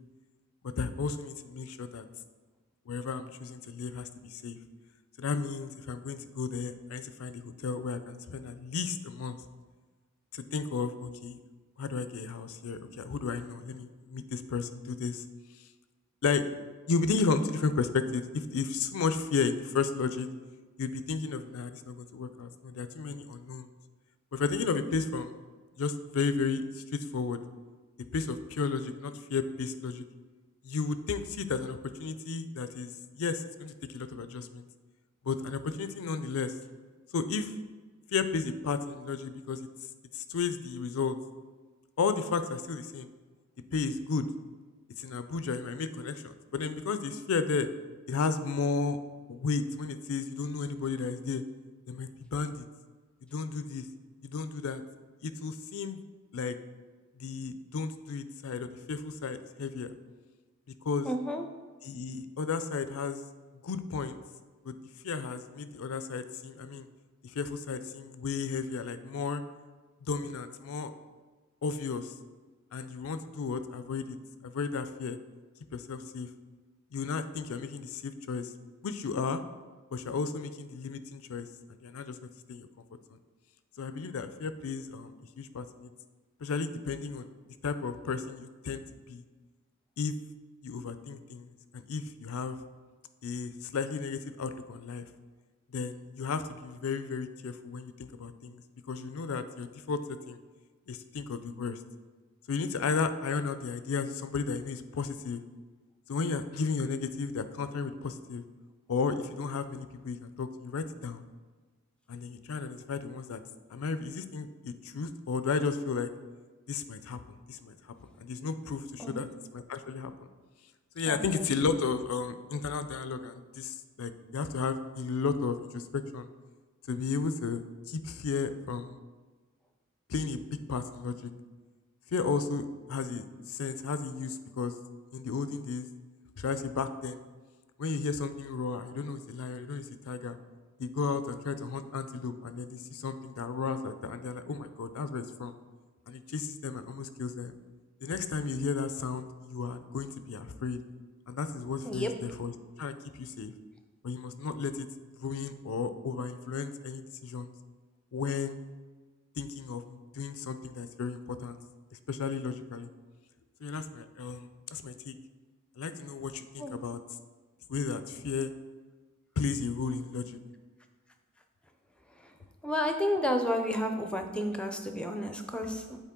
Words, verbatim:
But I also need to make sure that wherever I'm choosing to live has to be safe. So that means if I'm going to go there, I need to find a hotel where I can spend at least a month to think of, okay, how do I get a house here? Okay, who do I know? Let me meet this person, do this. Like you'll be thinking from two different perspectives. If if so much fear in the first logic, you'd be thinking of nah, it's not going to work out. No, there are too many unknowns. But if you're thinking of a place from just very, very straightforward, a place of pure logic, not fear-based logic, you would think see it as an opportunity that is yes, it's going to take a lot of adjustment, but an opportunity nonetheless. So if fear plays a part in logic because it's it sways the results, all the facts are still the same. The pay is good. It's in Abuja, you might make connections. But then because there's fear there, it has more weight when it says you don't know anybody that is there. There might be bandits. You don't do this, you don't do that. It will seem like the don't do it side or the fearful side is heavier because Mm-hmm. the other side has good points, but the fear has made the other side seem, I mean, the fearful side seem way heavier, like more dominant, more obvious. And you want to do what? Avoid it. Avoid that fear. Keep yourself safe. You not think you're making the safe choice, which you are, but you're also making the limiting choice, and you're not just going to stay in your comfort zone. So I believe that fear plays um, a huge part in it, especially depending on the type of person you tend to be. If you overthink things and if you have a slightly negative outlook on life, then you have to be very, very careful when you think about things because you know that your default setting is to think of the worst. So you need to either iron out the idea to somebody that you know is positive. So when you're giving your negative, they're countering with positive. Or if you don't have many people you can talk to, you write it down and then you try and identify the ones that am I is this thing a truth or do I just feel like this might happen, this might happen, and there's no proof to show that this might actually happen. So yeah, I think it's a lot of um, internal dialogue and this like you have to have a lot of introspection to be able to keep fear from playing a big part in logic. Fear also has a sense, has a use because in the olden days, should I say back then, when you hear something roar, you don't know it's a lion, you don't know it's a tiger, they go out and try to hunt antelope and then they see something that roars like that and they're like, oh my god, that's where it's from. And it chases them and almost kills them. The next time you hear that sound, you are going to be afraid. And that is what fear is there Yep. for. It's trying to keep you safe. But you must not let it ruin or over influence any decisions when thinking of doing something that's very important, especially logically. So yeah, that's my um that's my take. I'd like to know what you think about the way that fear plays a role in logic. Well, I think that's why we have overthinkers, to be honest, because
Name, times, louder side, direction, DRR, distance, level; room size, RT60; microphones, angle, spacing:
voice 1, 0.6-2.0 2.9-4.6 5.2-9.4 10.3-11.4 11.8-15.2 16.2-16.5 16.9-20.3 20.8-23.7 24.3-25.3 25.8-27.4 28.1-30.0 30.6-34.6 35.2-36.5 37.1-37.5 38.1-39.7 40.1-41.2 42.0-43.1 43.7-44.3 45.0-47.7 48.1-49.0 49.3-51.4 51.9-52.7 53.3-53.9 54.2-54.8 55.2-56.0 56.3-56.6 57.2-59.9 60.8-61.1 61.8-63.2 63.6-64.2 64.6-64.7 65.0-66.9 67.2-69.4 70.0-70.9 71.6-72.1 72.7-74.2 74.4-75.2 75.7-76.3 76.9-78.5 78.8-79.4 79.9-82.7 83.8-85.9 86.4-89.2 90.0-90.1 90.6-92.6 93.2-95.1 95.7-98.6 98.9-100.4 100.9-101.8 102.5-105.4 106.1-108.4 108.9-111.2 112.1-113.4 113.7-116.1 116.7-117.2 117.5-120.1 121.0-126.3 126.9-127.6 127.9-129.0 130.1-131.3 132.1-134.7 135.1-135.9 136.4-137.2 137.8-140.4 140.8-145.5 146.1-147.5 148.0-150.8 151.3-152.5 152.8-153.5 154.0-154.9 155.2-157.5 158.1-158.6 159.4-161.6 162.1-162.9 163.6-165.2 165.8-167.0 167.7-168.5 169.4-170.4, left 5 dB, 75° left, 11 dB, 0.4 m, -33 dB
voice 2, 61.0-61.4 119.0-119.1 121.1-121.5 151.8-152.1 166.6-166.8 172.6-176.0, equal, 5° left, 5 dB, 0.5 m, -31 dB
8.2 x 4.3 x 3.6 m, 1.4 s
head